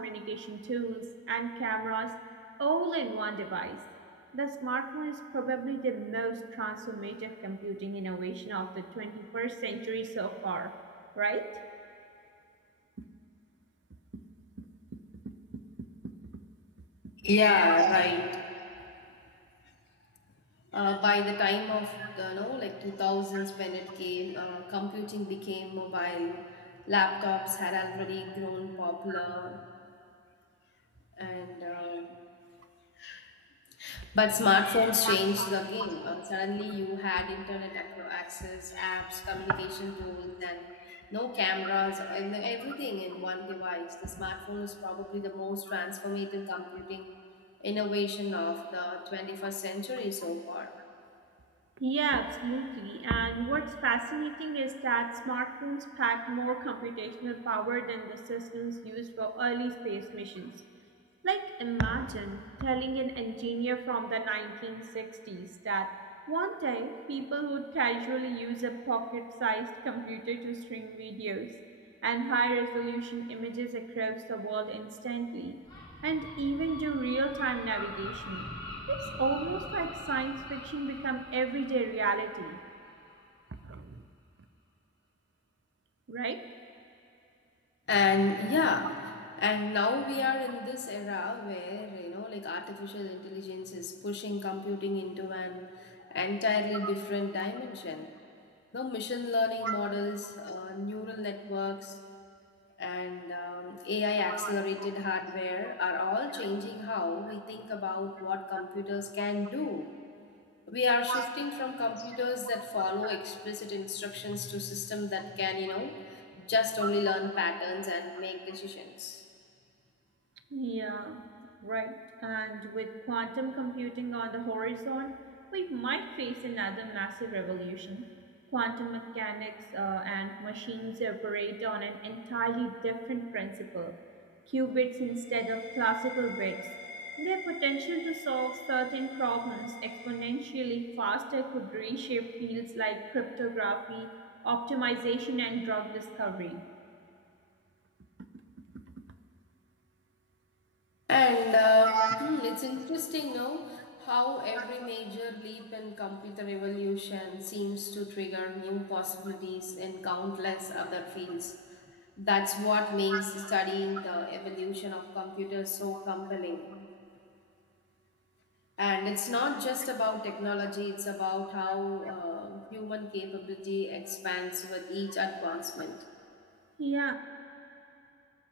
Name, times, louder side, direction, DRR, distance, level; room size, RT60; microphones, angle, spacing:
voice 1, 0.0-2.2 2.6-3.8 4.3-10.7 11.2-11.5 14.1-14.2 17.7-17.9 22.0-22.1 23.3-23.4 29.1-29.2 35.0-35.5 39.3-39.5 44.2-44.3 45.7-45.8 51.8-60.5 61.2-66.0 66.3-71.5 72.0-75.6 76.0-78.4 78.9-82.6 83.6-84.0 86.1-86.4 99.6-99.8 104.2-104.5 105.7-105.8 106.3-106.5 111.1-111.2 116.8-116.9 120.5-121.2 121.6-125.1 125.5-128.1 128.5-133.9 134.5-136.6 137.2-144.1 144.4-146.6 151.8-152.2 154.6-154.7 163.1-163.5 171.7-171.8 174.1-174.2 176.8-177.1, right 4 dB, 80° right, 10 dB, 0.6 m, -33 dB
voice 2, 17.2-18.3 20.7-26.4 26.9-29.6 31.2-32.2 33.0-33.3 33.8-47.1 47.6-50.8 87.9-88.9 89.4-98.1 98.7-102.0 102.8-109.9 110.7-115.9 116.4-119.2 151.1-161.5 162.2-166.9 168.8-176.0, left 4 dB, 60° left, 8 dB, 0.7 m, -31 dB
Gull seagull, 75.6-83.2, left 1 dB, 25° left, 3.6 m, -43 dB
sound 1, 134.5-141.0, left 4 dB, 85° left, 1.2 m, -45 dB
24.0 x 12.0 x 3.0 m, 2.6 s
head